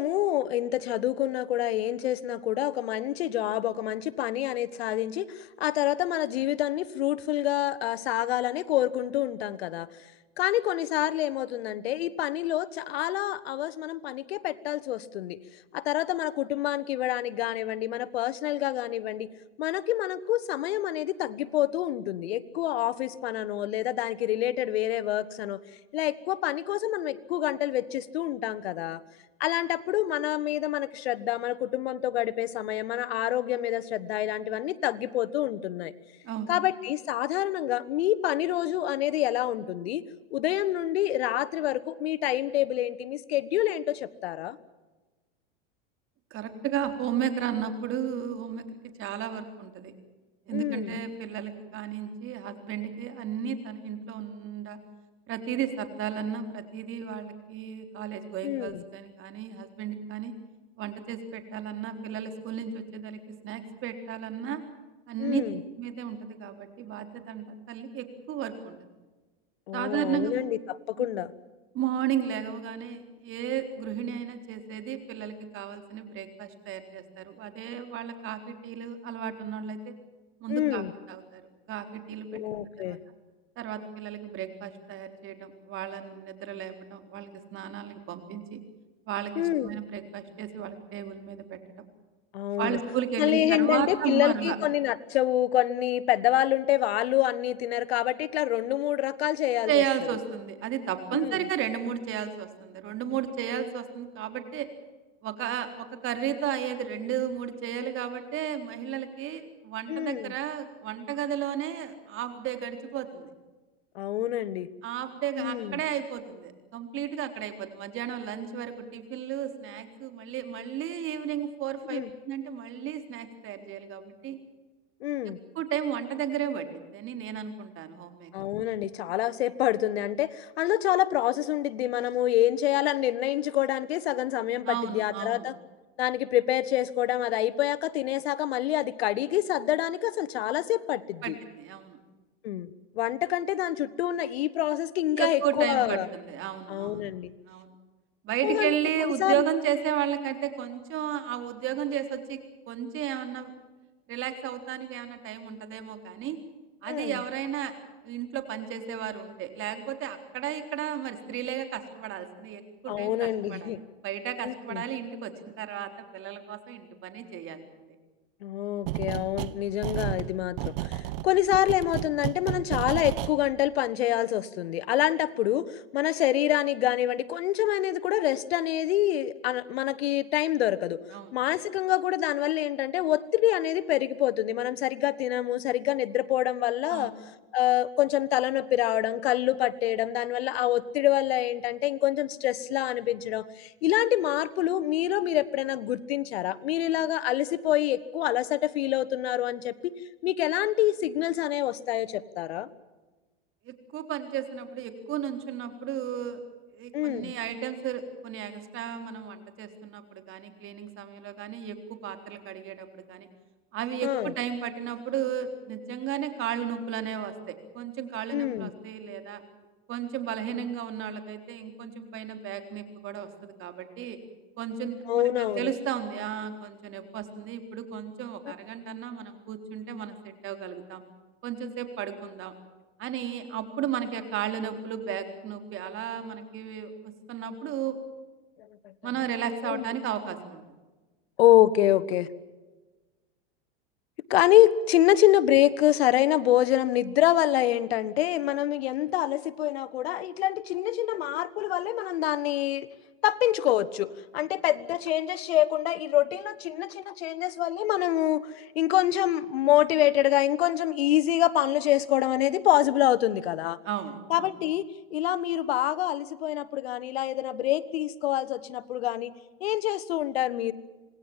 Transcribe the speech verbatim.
మనము ఇంత చదువుకున్నా కూడా, ఏం చేసినా కూడా ఒక మంచి జాబ్, ఒక మంచి పని అనేది సాధించి, ఆ తర్వాత మన జీవితాన్ని ఫ్రూట్‌ఫుల్‌గా ఆహ్, సాగాలని కోరుకుంటూ ఉంటాం కదా! కానీ కొన్నిసార్లు ఏమవుతుందంటే, ఈ పనిలో చాలా అవర్స్ మనం పనికే పెట్టాల్సొస్తుంది. ఆ తర్వాత మన కుటుంబానికి ఇవ్వడానికి గానివ్వండి, మన పర్సనల్‌గా గానివ్వండి, మనకి మనకు సమయం అనేది తగ్గిపోతూ ఉంటుంది. ఎక్కువ ఆఫీస్ పననో, లేదా దానికి రిలేటెడ్ వేరే వర్క్స్ అనో, ఇలా ఎక్కువ పని కోసం మనం ఎక్కువ గంటలు వెచ్చిస్తూ ఉంటాం కదా! అలాంటప్పుడు మన మీద మనకు శ్రద్ధ, మన కుటుంబంతో గడిపే సమయం, మన ఆరోగ్యం మీద శ్రద్ధ ఇలాంటివన్నీ తగ్గిపోతూ ఉంటున్నాయి. అవును. కాబట్టి సాధారణంగా మీ పని రోజు అనేది ఎలా ఉంటుంది? ఉదయం నుండి రాత్రి వరకు మీ టైమ్ టేబుల్ ఏంటి? మీ స్కెడ్యూల్ ఏంటో చెప్తారా? కరెక్ట్‌గా హోమ్ మేకర్ అన్నప్పుడు హోమ్ మేకర్‌కి చాలా వర్క్ ఉంటది. హ్మ్. ఎందుకంటే పిల్లలకి కానించి హస్బెండ్‌కి అన్నీ తన ఇంట్లో ఉండ ప్రతీదీ సర్దాలన్నా, ప్రతీదీ వాళ్ళకి కాలేజ్ గోయింగ్ హ్మ్. గర్ల్స్ కానీ, కానీ హస్బెండ్‌కి కానీ వంట చేసి పెట్టాలన్నా, పిల్లలు స్కూల్ నుంచి వచ్చేదలకి స్నాక్స్ పెట్టాలన్నా అన్నీ హ్మ్. తన మీదే ఉంటది కాబట్టి బాధ్యత అంట తల్లికి ఎక్కువ వర్క్ ఉంటది. ఓహ్! సాధారణంగా అవునండి. తప్పకుండా. మార్నింగ్ లెగవగానే ఏ గృహిణి అయినా చేసేది పిల్లలకి కావాల్సిన బ్రేక్‌ఫాస్ట్ తయారు చేస్తారు. అదే వాళ్ళ కాఫీ, టీలు అలవాటున్నోళ్ళైతే ముందు హ్మ్. కాఫీ తాగుతారు. కాఫీ, టీలు పెట్టుకున్న ఓకే. తర్వాత, తర్వాత పిల్లలకి బ్రేక్‌ఫాస్ట్ తయారు చేయటం, వాళ్ళని నిద్ర లేపటం, వాళ్ళకి స్నానాలకి పంపించి, హ్మ్. వాళ్ళకిష్టమైన బ్రేక్‌ఫాస్ట్ చేసి వాళ్ళకి టేబుల్ మీద పెట్టటం. అవును. వాళ్ళు మళ్ళీ స్కూలుకెళ్ళిన ఏంటంటే తర్వాత పిల్లలకి మరలా కొన్ని నచ్చవు. కొన్ని పెద్దవాళ్ళుంటే వాళ్ళు అన్నీ తినరు. కాబట్టి ఇట్లా రెండు, మూడు రకాలు చేయాల్సొస్తది. చేయాల్సొస్తుంది. అది హ్మ్. తప్పనిసరిగా రెండు, మూడు చేయాల్సొస్తుంది. రెండు, మూడు చేయాల్సొస్తుంది కాబట్టే ఒక, ఒక కర్రీతో అయ్యేది రెండు, మూడు చేయాలి గాబట్టే మహిళలకి వంట హ్మ్. దగ్గర వంటగదిలోనే హాఫ్ డే గడిచిపోతుంది. అవునండి. హాఫ్ డే హ్మ్. అక్కడే అయిపోతుంది. కంప్లీట్‌గా అక్కడే అయిపోతుంది. మధ్యాహ్నం లంచ్ వరకు టిఫిన్‌లు, స్నాక్స్ మళ్ళీ, మళ్ళీ ఈవినింగ్ నాలుగు, ఐదు హ్మ్. అయిందంటే మళ్ళీ స్నాక్స్ తయారు చేయాలి గాబట్టి హ్మ్. ఎక్కువ టైం వంట దగ్గరే పట్టిద్దని నేననుకుంటాను హోమ్ మేకర్‌కి. అవునండి. చాలా సేపు పడుతుంది. అంటే అందులో చాలా ప్రాసెస్ ఉండిద్ది. మనము ఏం చేయాలని నిర్ణయించుకోవడానికే సగం సమయం పట్టిద్ది. అవును. ఆ తర్వాత అవును. దానికి ప్రిపేర్ చేసుకోవడం, అది అయిపోయాక తినేసాక మళ్ళీ అది కడిగి సద్దడానికి అసలు చాలా సేపు పట్టిద్ది. పట్టిద్ది. అవును. హ్మ్. వంట కంటే దాని చుట్టూ ఉన్న ఈ ప్రాసెస్‌కి ఇంకా ఎక్కువ ఎక్కువ టైం పడుతుంది. అవును. అవును. అవునండి. అవును. ఇంకా బయటికెళ్ళి కొన్నిసార్లు ఉద్యోగం చేసే వాళ్ళకైతే కొంచెం ఆ ఉద్యోగం చేసొచ్చి కొంచెం ఏమన్నా రిలాక్స్ అవ్వటానికి ఏమన్నా టైం ఉంటదేమో కానీ, అది హ్మ్. ఎవరైనా ఇంట్లో పని చేసేవారు ఉంటే. లేకపోతే అక్కడ, ఇక్కడ మరి స్త్రీలేగా కష్టపడాల్సిందే. ఎక్కువ టైం అవునండి. కష్టపడాలి. బయట హ్మ్. కష్టపడాలి. ఇంటికొచ్చిన తర్వాత పిల్లల కోసం ఇంటి పని చేయాల్సిందే. ఓకే. అవును. నిజంగా ఇది మాత్రం. కొన్నిసార్లు ఏమవుతుందంటే మనం చాలా ఎక్కువ గంటలు పని చేయాల్సొస్తుంది. అలాంటప్పుడు మన శరీరానికి గానివ్వండి, కొంచెం అనేది కూడా రెస్ట్ అనేది అన మనకి టైం దొరకదు. అవును. మానసికంగా కూడా దానివల్ల ఏంటంటే ఒత్తిడి అనేది పెరిగిపోతుంది. మనం సరిగ్గా తినము, సరిగ్గా నిద్రపోవడం వల్ల అవును. ఆహ్, కొంచెం తలనొప్పి రావడం, కళ్ళు పట్టేయడం, దానివల్ల ఆ ఒత్తిడి వల్ల ఏంటంటే ఇంకొంచెం స్ట్రెస్‌లా అనిపించడం. ఇలాంటి మార్పులు మీలో మీరెప్పుడైనా గుర్తించారా? మీరిలాగా అలసిపోయి ఎక్కువ అలసట ఫీలవుతున్నారు అని చెప్పి మీకెలాంటి సిగ్నల్స్ అనేవొస్తాయో చెప్తారా? ఎక్కువ పని చేసినప్పుడు, ఎక్కువ నుంచున్నప్పుడు ఈ హ్మ్. కొన్ని ఐటెమ్స్ కొన్ని ఎక్స్‌ట్రా మనం వంట చేస్తున్నప్పుడు కానీ, క్లీనింగ్ సమయంలో గానీ, ఎక్కువ పాత్రలు కడిగేటప్పుడు కానీ, అవి ఆ! ఎక్కువ టైం పట్టినప్పుడు నిజంగానే కాళ్ళు నొప్పులనేవొస్తాయి. కొంచెం కాళ్ళు హ్మ్. నొప్పులొస్తాయి. లేదా కొంచెం బలహీనంగా ఉన్నోళ్ళకైతే ఇంకొంచెం పైన బ్యాక్ నొప్పి కూడా వస్తది కాబట్టి, కొంచెం మనకు అవునవును. తెలుస్తా ఉంది. ఆ! కొంచెం నొప్పొస్తుంది. ఇప్పుడు కొంచెం ఒక అరగంటన్నా మనం కూర్చుంటే మనం సెట్ అవ్వగలుగుతాం. కొంచెం సేపు పడుకుందాం. అని అప్పుడు మనకి ఆ కాళ్ళు నొప్పులు, బ్యాక్ నొప్పి అలా మనకి వస్తున్నప్పుడు మనం రిలాక్స్ అవ్వటానికి అవకాశం ఉంటుంది. ఓకే. ఓకే. కానీ చిన్న చిన్న బ్రేక్, సరైన భోజనం, నిద్ర వల్ల ఏంటంటే, మనం ఎంత అలసిపోయినా కూడా ఇట్లాంటి చిన్న చిన్న మార్పుల వల్లే మనం దాన్ని తప్పించుకోవచ్చు. అంటే పెద్ద చేంజెస్ చేయకుండా ఈ రొటీన్‌లో చిన్న చిన్న చేంజెస్ వల్లే మనము ఇంకొంచెం మోటివేటెడ్‌గా, ఇంకొంచెం ఈజీగా పనులు చేసుకోవడం అనేది పాసిబుల్ అవుతుంది కదా! అవును. అవును. కాబట్టి ఇలా మీరు బాగా అలసిపోయినప్పుడు గాని, ఇలా ఏదైనా బ్రేక్ తీసుకోవాల్సొచ్చినప్పుడు గాని, ఏం చేస్తూ ఉంటారు మీరు?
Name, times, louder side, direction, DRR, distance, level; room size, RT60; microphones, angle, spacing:
voice 1, 0.0-9.9 10.4-15.4 15.7-19.3 19.6-25.6 25.9-29.0 29.4-35.9 36.5-40.0 40.3-44.6 50.5-51.0 58.4-58.8 65.2-65.6 69.7-70.6 70.9-71.3 80.5-80.9 82.3-83.0 89.4-89.7 92.3-92.8 93.2-99.8 101.1-101.4 109.9-110.3 113.9-114.7 115.4-115.8 121.9-122.1 125.0-125.4 128.3-135.5 136.0-141.4 142.4-146.1 146.7-147.3 148.4-149.4 156.9-157.2 162.9-163.8 164.4-164.8 168.4-181.0 181.3-187.1 187.5-199.9 200.2-202.7 206.9-207.3 214.0-214.3 218.3-218.7 225.1-225.7 238.8-238.9 239.6-239.8 241.4-242.3 244.3-252.9 253.2-263.8 264.3-269.3 269.6-270.7, left 14 dB, 80° left, 14 dB, 1.4 m, -26 dB
voice 2, 36.2-36.6 46.3-49.9 50.5-54.8 55.3-60.3 60.8-64.6 65.1-65.4 65.8-68.8 69.7-70.3 71.0-71.1 71.7-79.9 80.4-81.4 81.7-82.4 82.9-83.0 83.6-88.6 89.1-91.6 92.6-94.6 99.7-104.7 105.2-113.3 114.8-124.4 125.5-128.3 134.7-135.5 141.2-142.0 145.1-147.1 147.5-147.7 148.2-152.4 152.7-153.5 154.1-156.4 156.8-157.7 158.0-168.0 181.1-181.3 186.9-187.1 203.6-206.4 206.7-213.3 213.7-219.4 219.9-224.2 224.6-231.0 231.4-232.5 233.0-238.0 239.0-240.6 263.8-264.6, right 9 dB, 40° right, 7 dB, 4.0 m, -33 dB
sound 1, 168.9-169.6 169.8-173.3, right 16 dB, 65° right, 1.2 m, -32 dB
27.0 x 20.0 x 7.4 m, 1.2 s
supercardioid pair, 120°, 31 cm